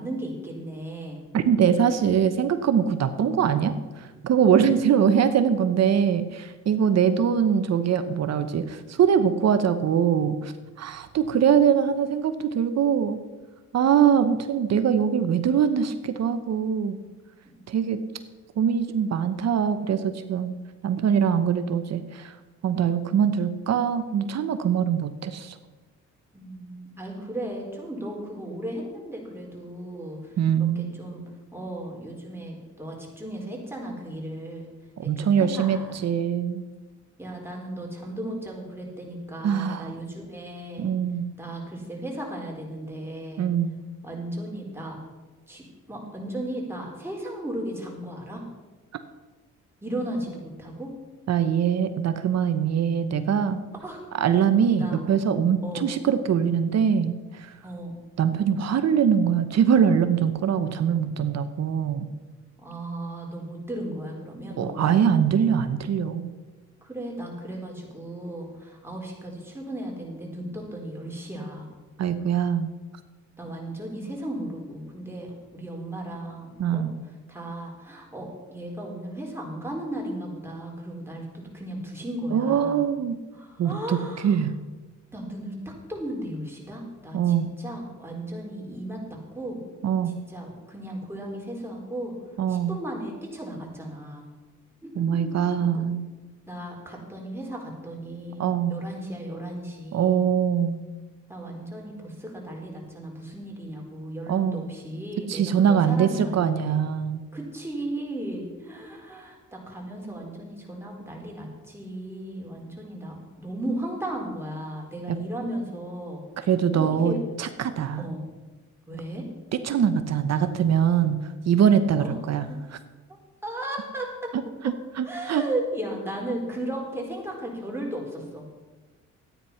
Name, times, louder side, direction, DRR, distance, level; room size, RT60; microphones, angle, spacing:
voice 1, 0.0-1.2 17.5-17.7 26.3-30.4 30.8-31.2 31.5-34.7 35.0-36.0 37.2-40.9 41.4-43.5 44.0-45.0 45.5-48.4 49.8-50.9 53.8-54.0 54.8-55.0 55.6-55.9 57.6-57.9 62.6-65.0 66.8-71.7 73.4-76.9 77.3-82.8 83.3-84.4 85.1-89.6 90.3-92.1 92.5-94.3 94.8-95.4 95.7-95.9 96.5-100.2 101.3-106.8 107.3-116.5 116.8-117.2 118.0-118.2 118.9-119.2 120.3-120.4 122.0-122.1 122.5-122.6 123.4-124.3 125.0-128.5, right 1 dB, 10° right, -1 dB, 4.2 m, -35 dB
voice 2, 1.3-10.5 10.8-13.2 13.7-17.0 17.7-18.0 18.6-20.5 20.8-22.3 22.6-25.6 30.4-30.9 35.0-36.6 39.4-39.9 40.8-41.3 43.4-43.8 51.3-53.6 54.2-57.5 58.2-62.1 64.6-66.3 72.0-72.7 76.6-77.0 82.3-83.2 83.6-84.0 84.2-84.5 87.1-87.5 89.8-90.1 92.4-92.7 95.0-96.1 98.4-98.7 99.9-100.8 104.3-104.6 105.3-107.2 115.1-115.2 116.5-117.1 117.4-118.1 119.5-121.2 121.5-122.5 124.3-125.4, right 8 dB, 60° right, 10 dB, 1.0 m, -23 dB
13.0 x 9.6 x 5.7 m, 1.2 s
cardioid pair, 90°, 30 cm